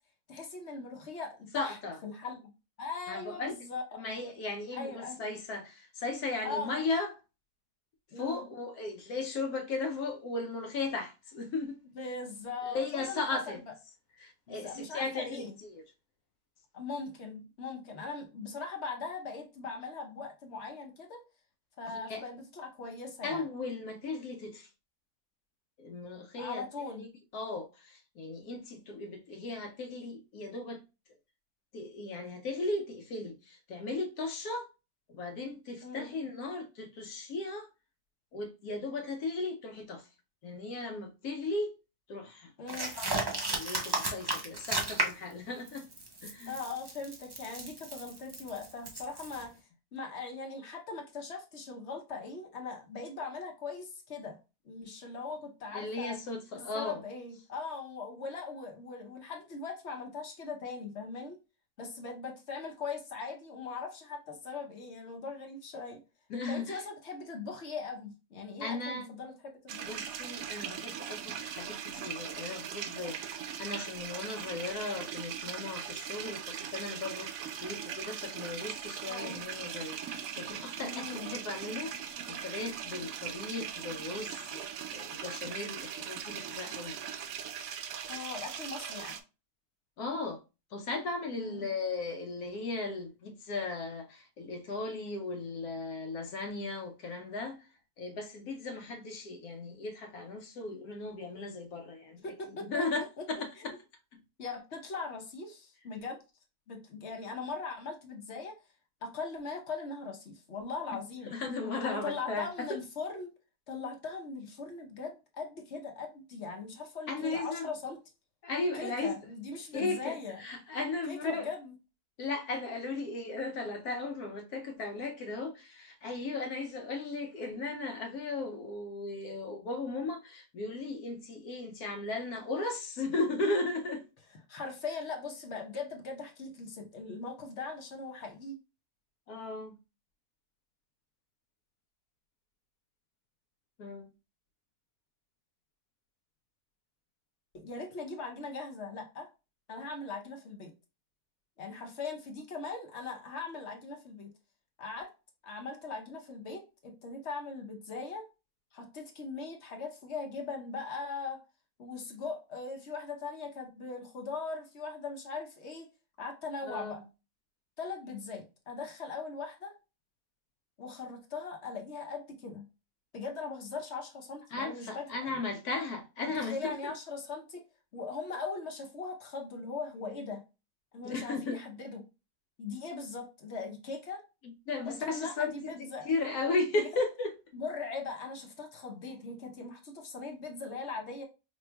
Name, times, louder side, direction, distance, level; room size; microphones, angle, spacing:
voice 1, 0.3-2.5 2.8-3.8 4.8-5.2 6.4-6.9 8.1-8.4 11.9-13.2 14.5-15.5 16.7-21.2 21.8-23.5 26.4-27.0 35.8-36.1 42.6-42.9 46.5-49.5 49.9-54.3 54.6-56.2 56.7-61.4 61.8-66.0 66.5-70.0 79.0-79.4 80.8-81.3 88.1-89.2 91.4-91.7 102.2-103.3 103.6-103.7 104.4-106.2 106.7-108.6 109.0-111.3 111.8-113.3 113.7-118.0 118.8-120.4 121.1-121.7 134.5-138.6 147.5-149.3 149.7-150.7 151.6-154.3 154.8-155.1 155.4-158.3 158.7-161.4 161.8-165.9 166.2-167.0 167.8-169.7 170.8-172.6 173.1-175.4 176.2-177.6 177.9-180.4 180.9-182.0 182.6-184.2 184.9-186.1 186.8-186.9 187.5-191.2, left 4 dB, 55° left, 0.9 m, -40 dB
voice 2, 1.5-2.0 3.1-3.5 4.0-7.1 8.2-11.8 12.6-13.6 14.2-15.8 21.9-22.2 23.2-24.7 25.8-26.6 27.0-30.8 31.7-34.7 35.1-37.7 38.3-40.1 40.4-41.8 42.1-42.5 43.0-45.9 46.2-46.6 55.7-57.0 66.3-66.8 68.6-69.1 69.8-81.9 82.3-84.6 84.9-87.0 90.0-90.4 90.7-97.6 98.0-103.8 104.1-104.2 111.3-112.8 117.1-117.7 118.4-119.2 119.7-121.5 122.2-134.1 139.3-139.8 143.8-144.1 166.6-167.0 174.5-176.9 181.0-181.6 184.7-187.3, left 3 dB, 75° left, 1.1 m, -36 dB
sound 1, 42.7-45.3 45.7-49.4, right 2 dB, 35° right, 0.3 m, -34 dB
Agua cae en Tanque, 69.7-89.2, right 8 dB, 70° right, 0.9 m, -40 dB
5.1 x 3.1 x 2.2 m
omnidirectional pair, 1.7 m